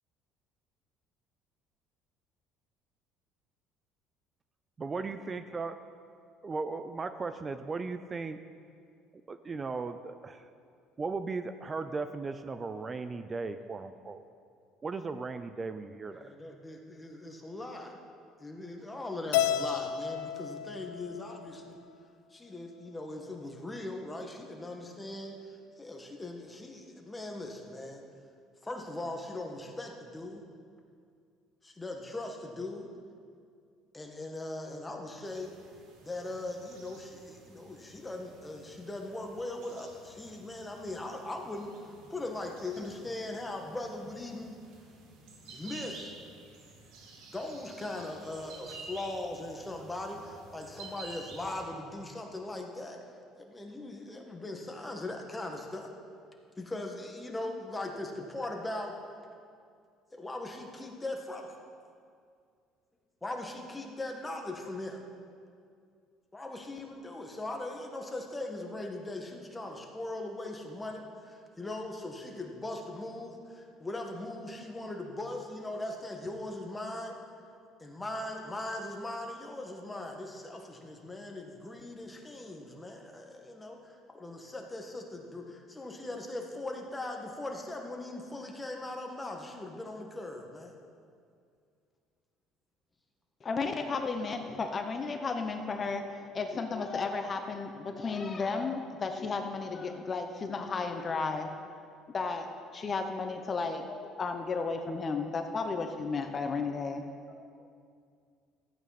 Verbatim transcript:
But what do you think? Uh, well, my question is, what do you think? You know, what would be her definition of a rainy day, quote unquote? What is a rainy day when you hear that? That- that- it- It's a lot. It- it- all of that's a lot, man. Because the thing is, obviously, she did. You know, if it was real, right? She didn't understand. Hell, she didn't. She, man, listen, man. First of all, she don't respect the dude. She doesn't trust the dude, and and uh, and I would say that uh, you know, she, you know, she doesn't uh, she doesn't work well with others. She, man, I mean, I, I wouldn't put it like this. Understand how a brother would even miss those kind of uh, flaws in somebody, like somebody that's liable to do something like that. Man, you ever been signs of that kind of stuff? Because you know, like this, the part about why would she keep that from him? Why would she keep that knowledge from him? Why would she even do it? So I don't, ain't no such thing as a rainy day. She was trying to squirrel away some money, you know, so she could bust a move, whatever move she wanted to bust. You know, that's that. Yours is mine, and mine, mine is mine, and yours is mine. It's selfishness, man, and greed and schemes, man. Uh, you know, I would have set that sister. As soon as she had to say forty thousand to forty-seven, when he even fully came out of her mouth, she would have been on the curb, man. A rainy day probably meant for a rainy day probably meant for her if something was to ever happen between them that she has money to get, like she's not high and dry, that she has money to like um get away from him. That's probably what she's meant by a rainy day.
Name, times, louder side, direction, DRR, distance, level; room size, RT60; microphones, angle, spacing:
voice 1, 4.8-5.9 6.4-8.4 9.3-10.5 11.0-14.2 14.8-16.3, right 4 dB, 30° right, 10 dB, 0.5 m, -37 dB
voice 2, 16.2-17.9 18.4-21.8 22.3-28.0 28.6-30.4 31.6-32.9 33.9-35.5 36.0-41.7 42.1-44.6 45.5-46.1 47.3-53.0 53.4-55.9 56.6-58.9 60.1-61.6 63.2-65.0 66.3-77.2 77.8-90.7, left 2 dB, 15° left, 2 dB, 1.7 m, -40 dB
Keyboard (musical), 19.3-21.7, left 10 dB, 85° left, 0.5 m, -32 dB
sound 1, 35.2-51.6, right 3 dB, 80° right, 2.1 m, -51 dB
voice 3, 93.4-101.5 102.1-107.0 107.4-107.5, left 4 dB, 35° left, 6 dB, 0.9 m, -33 dB
14.0 x 8.9 x 4.2 m, 2.3 s
supercardioid pair, 90°, 0 cm